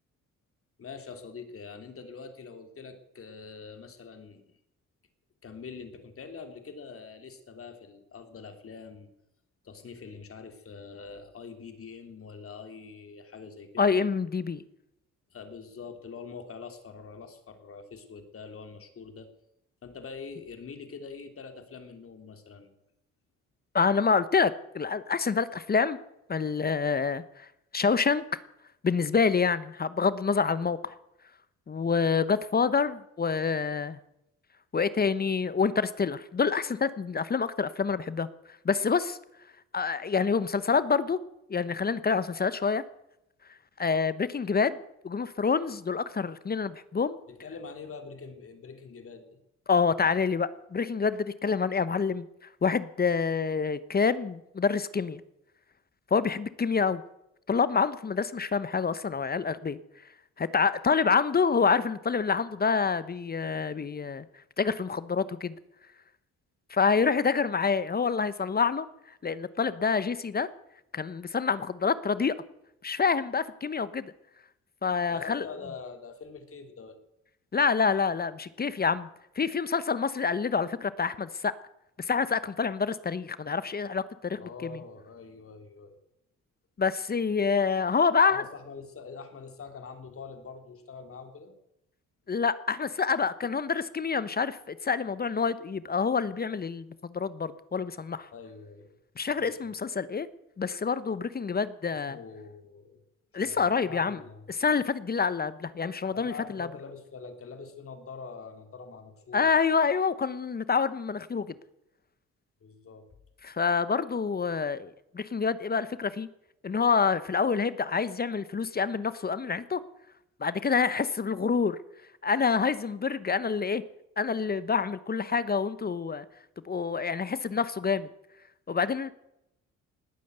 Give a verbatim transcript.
ماشي يا صديقي. يعني انت دلوقتي لو قلت لك آه، مثلا كمل لي، انت كنت قايل لي قبل كده لسه بقى في افضل افلام تصنيف اللي مش عارف اي بي دي ام ولا اي حاجه زي اي كده. ام دي بي. آه، بالظبط، اللي هو الموقع الاصفر الاصفر في اسود ده اللي هو المشهور ده. فانت بقى ايه، ارمي لي كده ايه ثلاث افلام منهم مثلا. انا ما قلت لك احسن ثلاث افلام ال- شوشنك بالنسبه لي، يعني بغض النظر عن الموقع، وجاد فاذر و... وايه تاني، وانترستيلر. دول احسن ثلاث افلام، اكتر افلام انا بحبها. بس بص، آه، يعني مسلسلات برضو، يعني خلينا نتكلم عن مسلسلات شويه. بريكنج باد وجيم اوف ثرونز دول اكتر اتنين انا بحبهم. بيتكلم عن ايه بقى بريكنج بريكنج باد ده؟ اه تعالى لي بقى، بريكنج باد ده بيتكلم عن ايه يا معلم؟ واحد آه، كان مدرس كيمياء، فهو بيحب الكيمياء قوي. الطلاب ما عنده في المدرسه مش فاهم حاجه اصلا، او عيال اغبياء. هتع... طالب عنده، هو عارف ان الطالب اللي عنده ده بي... بي... بيتاجر في المخدرات وكده، فهيروح يتاجر معاه، هو اللي هيصنع له. لان الطالب ده جيسي ده كان بيصنع مخدرات رديئه، مش فاهم بقى في الكيمياء وكده. ده ايه ده فخل ده ده فيلم الكيف ده ولا؟ لا لا لا لا، مش الكيف يا عم. في في مسلسل مصري قلده على فكره بتاع احمد السقا، بس احمد السقا كان طالع مدرس تاريخ، ما تعرفش ايه علاقه التاريخ بالكيمياء. اه، ايوه ايوه. بس آه، هو هو بقى. اصلا احمد السقا احمد السقا كان عنده طالب برضه واشتغل معاه وكده. لا، احمد السقا بقى كان هو مدرس كيمياء، مش عارف اتسأل موضوع ان هو يبقى هو اللي بيعمل المخدرات برضه، هو اللي بيصنعها. ايوه ايوه مش فاكر اسم ايوه. المسلسل ايه، بس برضه بريكنج باد. اسمه لسه اسمه قريب يا عم، عامل. السنه اللي فاتت دي اللي قبلها، يعني مش رمضان اللي انا فات عارف اللي اللي هو كان قبله. لابس كان لابس فيه نضاره نضاره مع مكسوره. ايوه ايوه، وكان متعور من مناخيره كده. بالظبط. فبرضه بريكنج باد ايه بقى الفكره فيه؟ ان هو في الاول هيبدا عايز يعمل فلوس يامن نفسه ويامن عيلته، بعد كده هيحس بالغرور. انا هايزنبرج، انا اللي ايه، انا اللي بعمل كل حاجه، وانتوا تبقوا، يعني هيحس بنفسه جامد. وبعدين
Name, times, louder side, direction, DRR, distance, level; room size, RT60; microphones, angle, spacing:
voice 1, 0.8-4.6 5.4-9.1 9.6-13.9 15.3-19.3 19.8-22.7 47.3-49.4 75.1-77.0 84.4-86.0 88.3-91.5 98.3-99.0 99.3-99.7 101.9-103.0 103.4-104.4 106.1-109.5 112.6-113.1, left 5 dB, 45° left, 7 dB, 3.0 m, -44 dB
voice 2, 13.8-14.6 23.7-26.0 26.3-27.5 27.7-28.2 28.8-30.9 31.7-34.0 34.7-38.3 38.6-39.2 39.7-41.2 41.5-42.8 43.8-44.8 45.0-47.2 49.7-52.3 52.6-55.2 56.1-57.0 57.5-59.8 60.4-64.2 64.6-65.6 66.7-68.9 69.2-70.5 70.9-72.4 72.8-74.0 74.8-75.4 77.5-79.1 79.4-81.5 82.0-84.4 86.8-88.4 92.3-98.3 99.2-100.3 100.6-102.2 103.3-104.2 104.5-106.7 109.3-111.5 113.4-116.3 116.6-119.8 120.4-121.8 122.2-123.8 124.2-126.2 126.6-128.1 128.7-129.1, left 5 dB, 30° left, 16 dB, 1.0 m, -27 dB
19.5 x 9.3 x 8.1 m, 0.84 s
cardioid pair, 90°, 30 cm